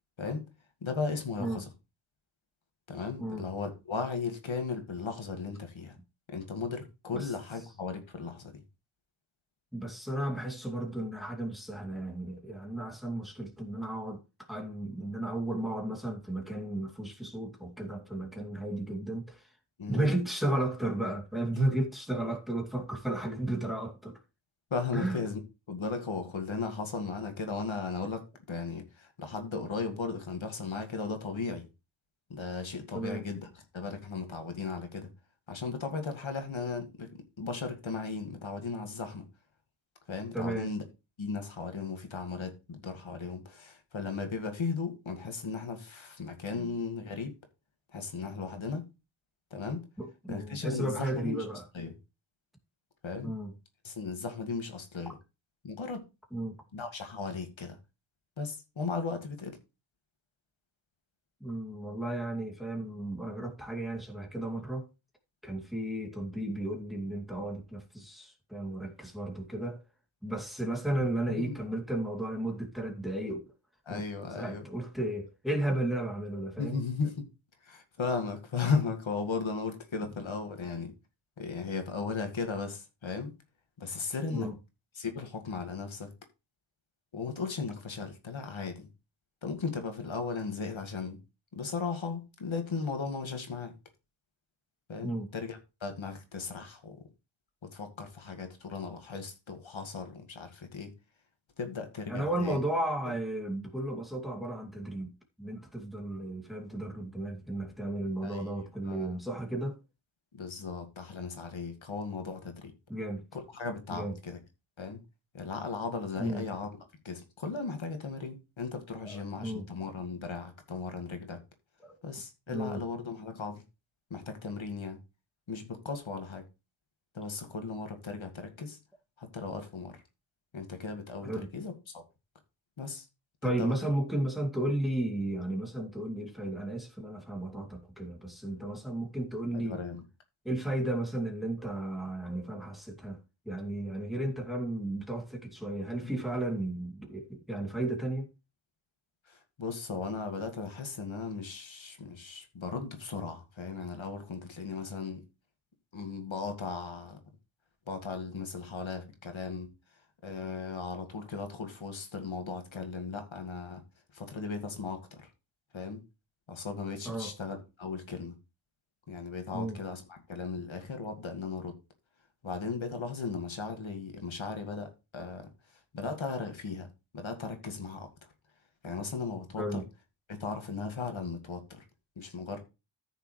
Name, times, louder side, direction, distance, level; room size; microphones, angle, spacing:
voice 1, 0.8-1.7 2.9-6.0 6.3-8.6 19.8-20.1 21.5-21.8 24.7-25.4 25.7-31.7 32.3-33.5 33.7-35.1 35.5-39.3 40.1-40.8 41.2-47.3 47.9-48.8 49.5-49.8 50.3-51.5 51.7-51.9 53.0-53.3 53.8-55.1 55.6-56.0 56.7-57.8 58.4-59.6 71.3-71.5 73.9-74.7 76.6-77.3 77.6-80.9 81.4-83.3 83.8-84.5 84.9-86.1 87.1-88.9 89.4-91.2 91.5-93.7 94.9-97.0 97.7-100.9 101.6-102.6 103.1-103.2 108.2-108.5 108.8-109.2 110.3-112.7 113.5-114.4 114.8-115.0 115.3-116.7 117.0-121.4 122.0-123.6 124.1-125.0 125.5-126.4 127.1-128.8 129.2-130.0 130.5-132.0 132.8-133.1 133.4-133.8 139.5-140.0 146.0-146.2 149.3-155.2 155.9-157.2 157.9-159.7 160.2-163.8 164.1-165.3 165.7-166.0 166.5-168.4 169.1-171.7 172.4-175.5 175.9-176.9 177.1-178.1 178.8-179.8 180.3-181.8 182.2-182.6, left 4 dB, 70° left, 2.1 m, -36 dB
voice 2, 9.7-14.2 14.5-19.5 19.9-24.2 24.9-25.2 32.9-33.3 40.3-40.7 46.5-46.7 50.0-51.6 53.2-53.5 56.3-56.6 61.4-64.9 65.4-69.8 70.2-73.5 73.9-74.0 74.3-76.8 84.3-84.5 95.0-95.3 102.1-109.8 112.9-113.2 113.9-114.2 116.2-116.5 119.0-119.7 121.8-122.0 122.5-122.8 131.2-131.5 133.4-139.8 140.4-143.2 143.5-148.3 167.1-167.3 169.5-169.8 179.6-179.8, right 1 dB, ahead, 2.4 m, -34 dB
14.0 x 6.6 x 3.2 m
wide cardioid pair, 80°, 48 cm